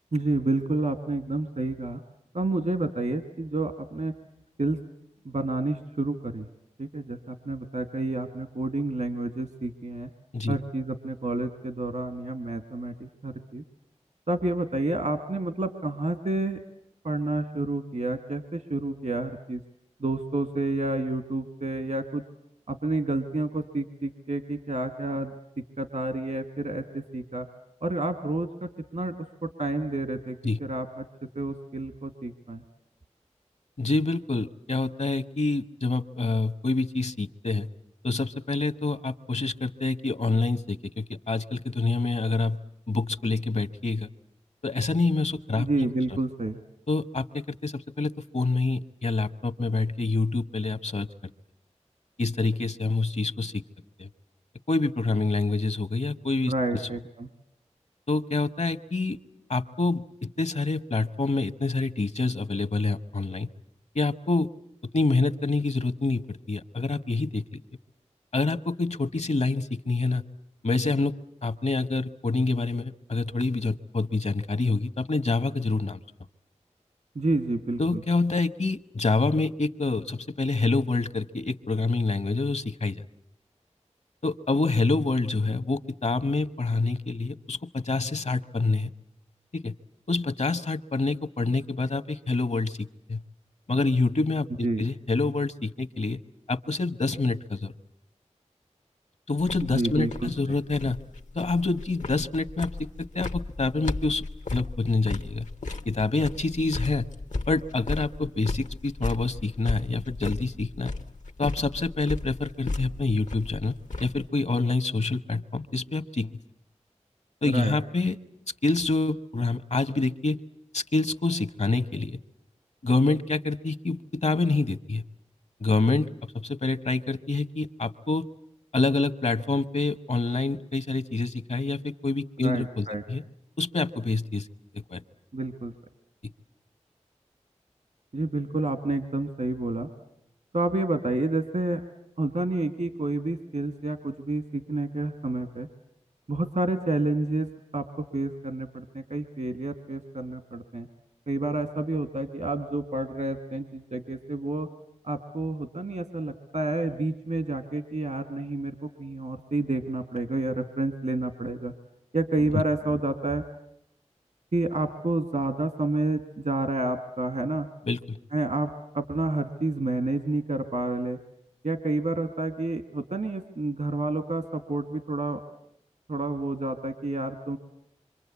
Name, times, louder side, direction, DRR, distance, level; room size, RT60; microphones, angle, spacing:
voice 1, 0.1-2.0 2.3-4.1 4.6-4.8 5.2-6.5 6.8-10.1 10.5-13.6 14.3-16.6 17.0-19.6 20.0-22.2 22.7-25.3 25.8-27.5 27.8-29.1 29.4-31.0 31.3-32.6 45.6-46.6 56.5-57.3 77.1-78.0 94.6-94.8 99.7-100.3 117.4-117.8 132.4-133.0 135.3-135.7 138.1-139.9 140.5-141.8 142.2-145.7 146.3-150.9 151.3-154.7 155.0-161.7 162.1-163.4 164.5-167.7 168.3-171.2 171.6-175.4 176.1-177.6, right 2 dB, 75° right, 7 dB, 1.7 m, -29 dB
voice 2, 33.8-37.7 38.0-42.6 42.9-44.1 44.6-45.9 46.9-51.3 52.2-53.6 54.0-54.1 54.7-56.8 58.1-59.2 59.5-63.5 63.9-64.5 64.9-67.6 68.3-70.2 70.6-71.1 71.4-76.0 77.8-83.0 84.2-88.9 89.5-89.7 90.1-93.2 93.7-96.2 96.5-97.7 99.3-101.0 101.3-104.3 104.5-105.5 105.8-107.1 107.5-110.9 111.4-116.3 117.4-118.2 118.6-120.4 120.7-122.2 122.8-125.0 125.6-128.3 128.7-133.2 133.6-134.5 134.7-135.0 167.9-168.2, left 3 dB, 65° left, 12 dB, 1.0 m, -27 dB
sound 1, 99.4-114.3, left 3 dB, 90° left, 1.0 m, -35 dB
26.5 x 25.0 x 8.4 m, 0.74 s
wide cardioid pair, 45°, 12 cm